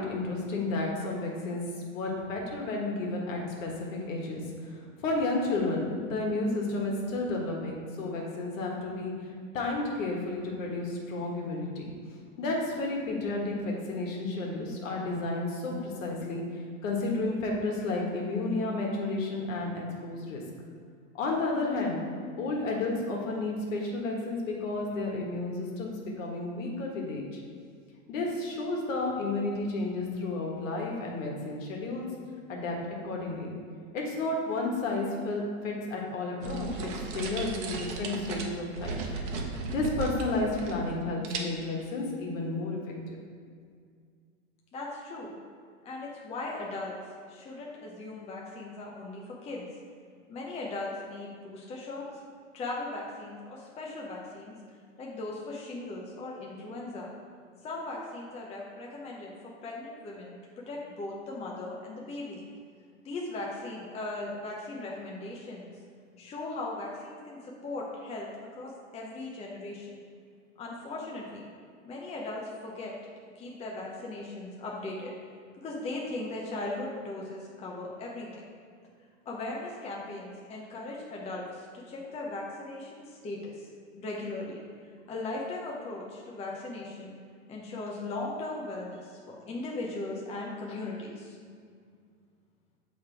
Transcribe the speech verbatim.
Interesting that some vaccines work better when given at specific ages. For young children, the immune system is still developing, so vaccines have to be timed carefully to produce strong immunity. That's why pediatric vaccination schedules are designed so precisely, considering factors like immunia, maturation, and exposed risk. On the other hand, old adults often need special vaccines because their immune systems becoming weaker with age. This shows the immunity changes throughout life and vaccine schedules adapt accordingly. It's not one size fi- fits at all approach, it's tailored to different stages of life. This personalized planning helps make vaccines even more effective. That's true. And it's why adults shouldn't assume vaccines are only for kids. Many adults need booster shots, travel vaccines, or special vaccines like those for shingles or influenza. Some vaccines are rec- recommended for pregnant women to protect both the mother and the baby. These vaccine, uh, vaccine recommendations show how vaccines can support health across every generation. Unfortunately, many adults forget to keep their vaccinations updated because they think their childhood doses cover everything. Awareness campaigns encourage adults to check their vaccination status regularly. A lifetime approach to vaccination ensures long term wellness for individuals and communities.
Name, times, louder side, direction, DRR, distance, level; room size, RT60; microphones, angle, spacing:
voice 1, 0.0-1.6 1.9-11.9 12.4-20.4 21.1-22.0 22.4-27.4 28.1-32.1 32.5-32.8 33.0-33.5 33.9-39.0 39.7-43.2, left 2 dB, 75° left, -1 dB, 1.5 m, -32 dB
sound 1, 36.4-41.0 41.2-41.8, right 3 dB, 65° right, 0.9 m, -36 dB
voice 2, 44.7-45.3 45.8-47.0 47.3-49.6 50.3-52.0 52.5-54.6 55.0-57.1 57.6-62.4 63.0-65.7 66.2-68.3 68.6-69.9 70.6-71.4 71.9-72.9 73.4-75.1 75.6-78.4 79.3-83.7 84.0-84.6 85.1-87.1 87.5-91.4, left 2 dB, 15° left, -3 dB, 0.7 m, -38 dB
6.3 x 3.5 x 4.6 m, 2.1 s
hypercardioid pair, 125°, 40 cm